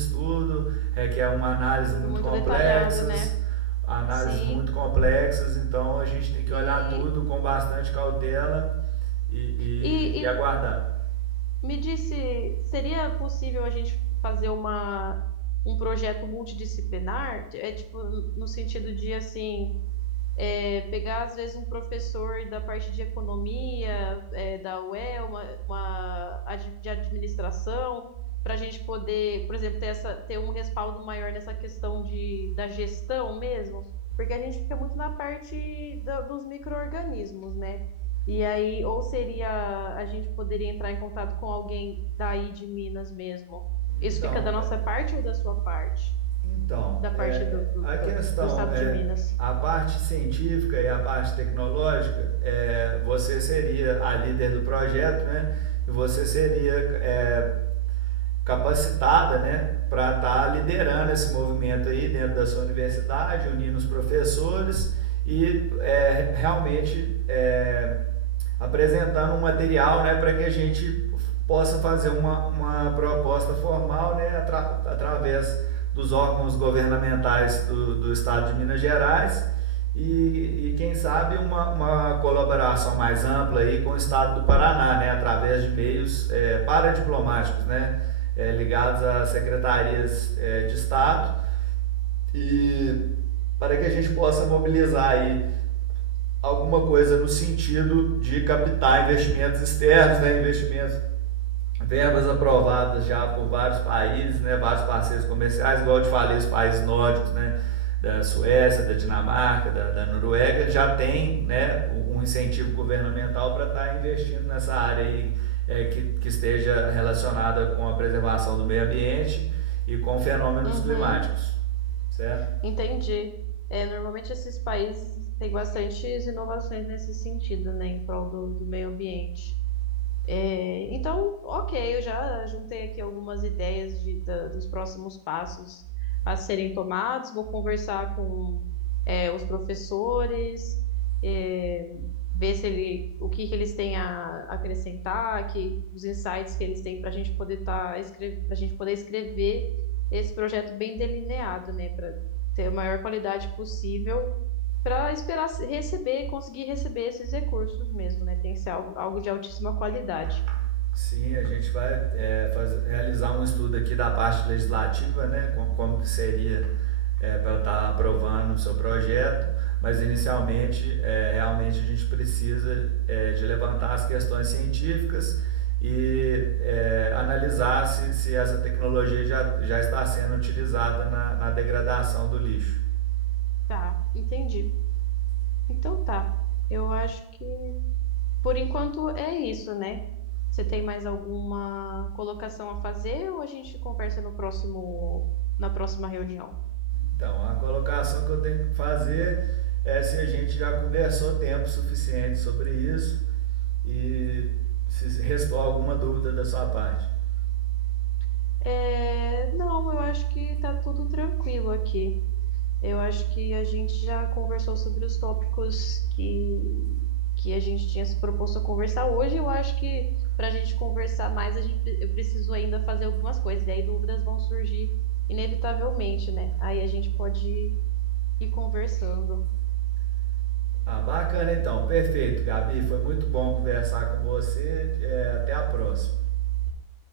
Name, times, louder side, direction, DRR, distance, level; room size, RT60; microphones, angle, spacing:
voice 1, 0.0-3.3 3.9-8.8 9.3-10.9 43.9-44.7 46.4-49.0 49.4-57.6 58.5-68.1 68.6-91.7 92.3-93.2 93.6-95.6 96.4-101.1 101.8-121.3 122.2-122.5 160.9-182.8 196.9-199.6 199.9-203.2 203.8-204.5 204.9-207.1 230.9-236.1, right 8 dB, 80° right, 2 dB, 4.0 m, -24 dB
voice 2, 1.9-3.3 4.1-4.7 6.5-7.0 9.6-10.3 11.6-14.0 14.2-15.2 15.7-19.7 20.4-28.1 28.5-33.8 34.2-37.8 38.3-43.6 44.0-46.1 47.0-48.2 48.4-49.3 120.6-121.2 122.6-123.3 123.7-129.5 130.3-135.8 136.3-138.6 139.1-140.7 141.2-142.1 142.3-149.7 150.1-152.2 152.6-154.3 154.9-160.4 183.7-184.7 185.7-186.3 186.7-187.8 188.4-190.0 190.5-195.2 195.6-196.5 208.6-212.2 212.8-217.1 217.4-220.1 220.4-224.9 225.3-227.7 228.4-229.4, left 10 dB, 80° left, 8 dB, 3.1 m, -32 dB
7.9 x 6.1 x 6.0 m, 0.76 s
omnidirectional pair, 5.8 m